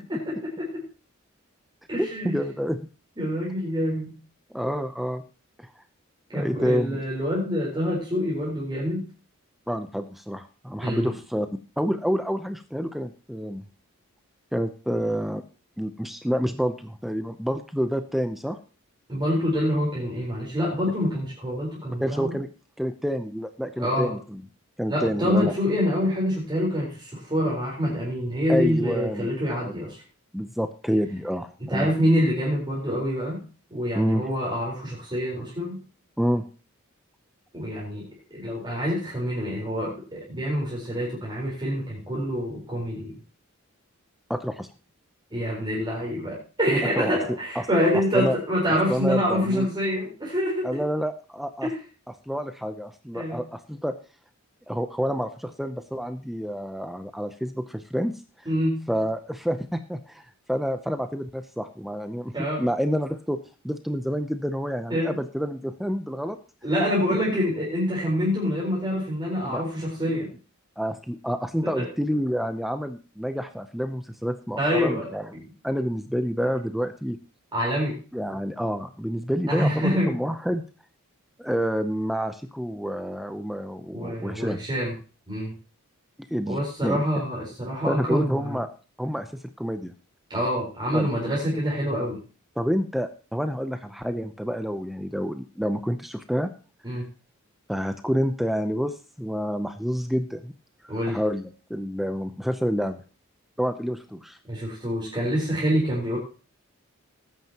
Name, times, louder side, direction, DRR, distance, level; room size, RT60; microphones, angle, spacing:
voice 1, 0.1-0.8 1.9-2.4 3.2-4.2 6.3-9.1 10.8-11.1 19.1-22.4 23.8-24.1 24.9-30.0 31.7-33.4 33.7-35.8 37.5-43.2 45.3-50.7 51.6-51.8 53.1-53.4 58.5-58.8 62.3-62.6 64.9-65.2 66.6-70.3 71.6-71.8 74.6-75.1 75.3-75.4 77.5-77.9 79.5-80.1 83.9-84.9 85.3-85.5 86.5-88.5 90.3-92.2 96.8-97.0 100.9-101.2 104.5-106.2, equal, 20° right, -6 dB, 4.1 m, -26 dB
voice 2, 2.0-2.8 4.5-5.2 5.6-5.8 6.3-7.0 9.7-11.5 11.8-13.6 14.5-15.4 15.8-18.6 22.0-22.5 22.8-24.4 24.8-25.5 28.5-29.3 29.6-29.7 30.3-31.9 33.9-34.3 36.2-36.5 44.3-44.7 47.0-47.2 47.5-47.7 48.1-48.4 48.9-49.7 50.6-51.7 52.3-53.9 54.7-58.5 58.9-63.4 63.6-66.4 69.4-69.6 70.8-75.3 75.6-77.2 78.1-80.6 81.4-84.6 86.3-87.0 87.9-88.7 89.0-89.9 90.9-91.1 92.6-96.5 97.7-100.5 101.1-103.0 103.6-104.4, equal, ahead, 8 dB, 0.6 m, -28 dB
18.5 x 9.3 x 2.9 m, 0.35 s
head